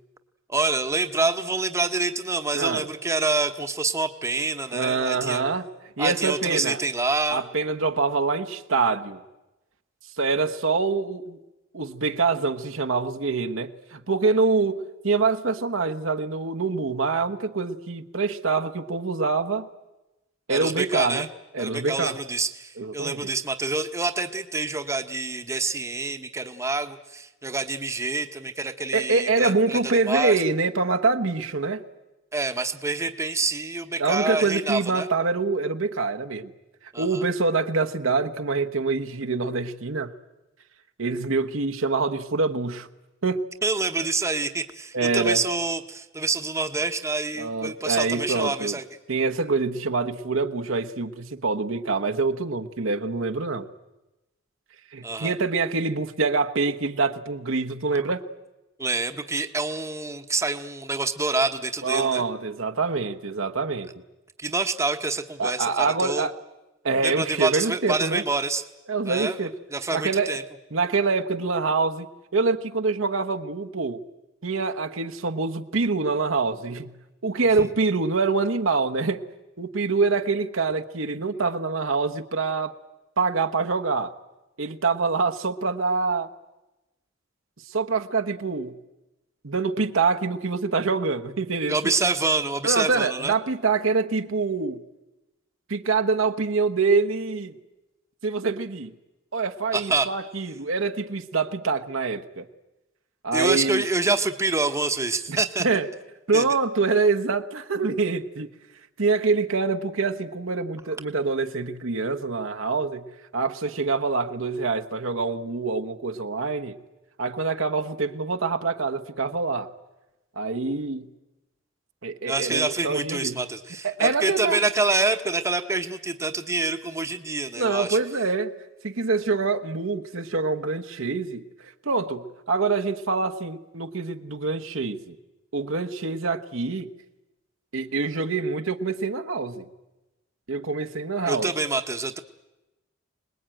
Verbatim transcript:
Olha, lembrar, não vou lembrar direito não, mas eu Ah, lembro que era como se fosse uma pena, né? Aí tinha, aham. E aí tinha essa outros pena? itens A lá. pena dropava lá em estádio. Só- Era só o- os BKzão que se chamavam os guerreiros, né? Porque no, tinha vários personagens ali no, no Mu, mas a única coisa que prestava, que o povo usava, era Era o os B K, B K, né? né? Era Era os os B K, eu lembro B K. disso. Eu lembro Exatamente. disso, Matheus. Eu, eu até tentei jogar de, de S M, que era o mago, jogar de M G também, que era É- aquele é- Era gle- bom pro gladiador PvE, mágico. né? Pra matar bicho, né? É, mas o P V P em si, o A única B K coisa que reinava, né? matava era o, era o B K, era mesmo. O Aham. pessoal daqui da cidade, como a gente tem uma gíria nordestina, eles meio que chamavam de furabucho. Eu lembro disso aí. Eu também Era. sou, também sou do Nordeste, né? Aí o Ah, pessoal aí também chamava isso pronto. aqui. Tem essa coisa de chamar de furabucho, a skill principal do B K, mas é outro nome que leva, eu não lembro não. Tinha Aham. também aquele buff de H P que ele dá tipo um grito, tu lembra? Lembro que é um que sai um negócio dourado dentro dele, né? Pronto, exatamente, exatamente. Que nostálgica essa A- conversa, a- cara. Eu Agora, tô a- é, lembrando de oxe, é várias, velhos tempos, várias né? memórias. É os velhos tempos. É, já faz muito Naquela, tempo. naquela época de Lan House, eu lembro que quando eu jogava Mu, pô, tinha aqueles famosos peru na Lan House. O que era o peru? Não era um animal, né? O peru era aquele cara que ele não tava na Lan House pra pagar pra jogar. Ele tava lá só pra dar. Só pra ficar, tipo, dando pitaco no que você tá jogando, entendeu? Observando, Não, observando, pera, né? dar pitaco era tipo ficar dando a opinião dele sem você pedir. Olha, faz isso, faz aquilo. Era tipo isso da pitaco na época. Eu acho que eu, Aí, eu já fui peru algumas vezes. pronto, era exatamente. Tinha aquele cara, porque assim, como era muito, muito adolescente e criança lá na house, a pessoa chegava lá com dois reais pra jogar um Mu, alguma coisa online. Aí quando acabava o tempo, não voltava pra casa, ficava lá. Aí Eu é- é- acho que eu era já fiz muito nostalgia isso, mesmo. Matheus. É Era porque também tentar. naquela época, naquela época a gente não tinha tanto dinheiro como hoje em dia, né? Eu Não, acho. pois é. Se quisesse jogar Mu, quisesse jogar um Grand Chase. Pronto. Agora a gente fala assim no quesito do Grand Chase. O Grand Chase aqui, e- eu joguei muito, eu comecei na House. Eu comecei na Eu House. também, Matheus. Eu,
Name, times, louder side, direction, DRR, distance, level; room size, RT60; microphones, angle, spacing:
voice 1, 0.5-5.4 6.0-7.4 20.5-21.3 21.6-29.8 30.1-30.4 32.3-35.1 36.9-37.2 43.6-48.8 55.0-55.3 58.8-62.2 64.4-66.3 67.0-68.6 69.1-69.4 69.7-70.4 77.6-77.7 91.7-93.3 99.7-100.1 103.3-105.7 106.3-106.4 122.2-128.0 141.3-142.2, right 3 dB, 15° right, 7 dB, 1.0 m, -26 dB
voice 2, 2.5-2.8 4.7-5.7 6.0-6.8 7.3-9.2 10.2-11.4 11.7-19.7 20.5-21.3 21.5-22.2 22.8-23.3 28.9-31.8 34.0-36.5 37.0-40.1 41.0-42.9 43.2-43.4 44.9-45.4 47.4-48.8 49.1-53.7 54.9-58.2 61.8-63.9 65.4-66.3 66.8-68.2 68.9-69.5 69.9-70.4 70.7-74.0 74.4-77.0 77.2-79.2 79.6-82.7 83.2-84.1 84.6-86.3 87.7-88.8 89.4-91.9 92.6-94.8 95.7-97.6 98.2-98.9 99.3-102.5 103.2-103.8 105.3-105.9 106.3-108.5 109.0-113.1 113.3-116.8 117.2-119.7 120.4-121.1 122.0-123.4 123.8-124.6 127.6-128.5 128.8-131.4 131.8-135.2 135.5-136.9 137.7-139.7 140.5-141.5, right 4 dB, 80° right, 6 dB, 1.2 m, -25 dB
26.0 x 20.0 x 9.0 m, 1.0 s
head